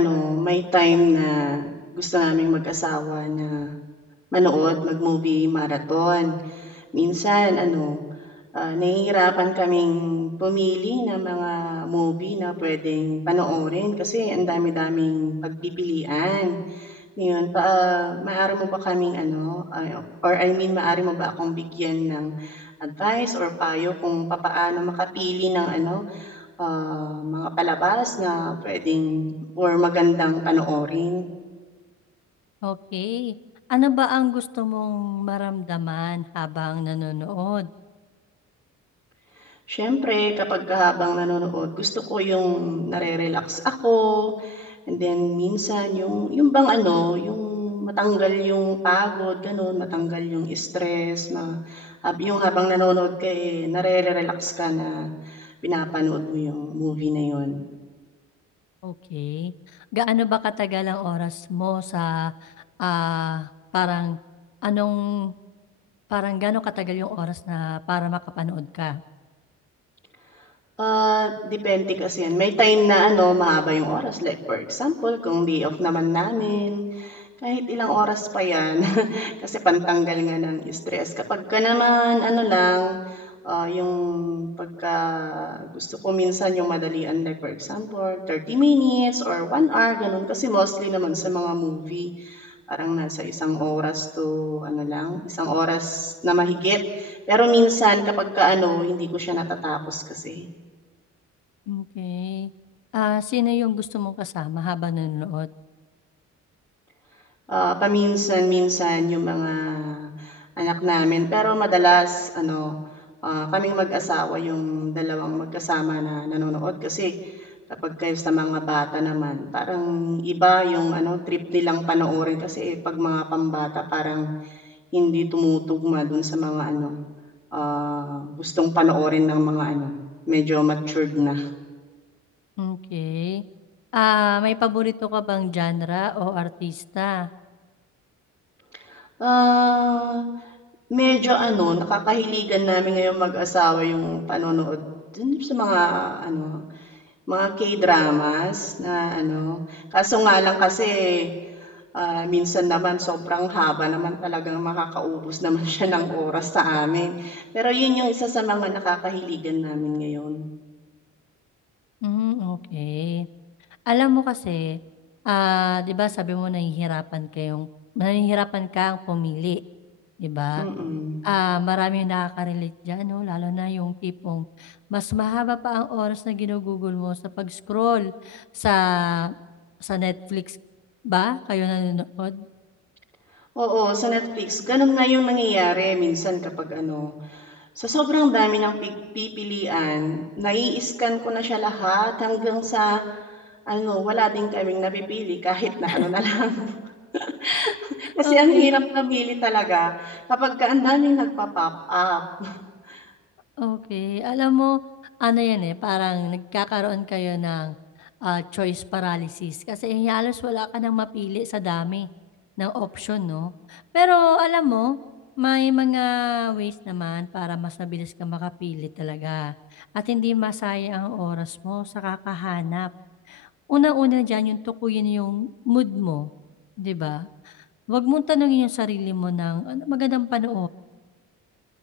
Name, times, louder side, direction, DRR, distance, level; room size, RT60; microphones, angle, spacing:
voice 1, 0.0-3.8 4.3-8.0 8.5-31.3 39.7-57.6 70.8-100.5 107.5-112.8 113.2-117.5 117.8-124.6 124.9-127.0 127.5-130.0 130.3-131.5 138.8-140.5 140.9-144.9 145.1-146.9 147.3-151.3 151.6-160.4 170.6-171.2 183.6-193.0 193.7-196.7 197.1-202.6 202.9-203.0, left 1 dB, 10° left, -5 dB, 3.0 m, -22 dB
voice 2, 32.6-33.3 33.7-37.7 58.8-59.5 59.9-62.3 62.8-64.2 64.6-65.3 66.1-69.0 101.7-102.5 102.9-105.5 132.6-133.4 133.9-137.3 162.0-163.3 163.9-164.8 165.2-167.7 168.0-169.6 170.2-170.7 171.2-179.3 179.8-180.6 181.0-182.5 195.8-196.1 197.4-197.8 198.0-198.9 203.6-204.8 205.2-207.8 208.0-212.1 212.6-215.0 215.4-222.9 223.3-226.3 226.8-227.5 227.9-230.7, left 11 dB, 85° left, 17 dB, 0.7 m, -24 dB
30.0 x 12.5 x 7.7 m, 1.5 s
cardioid pair, 90°, 30 cm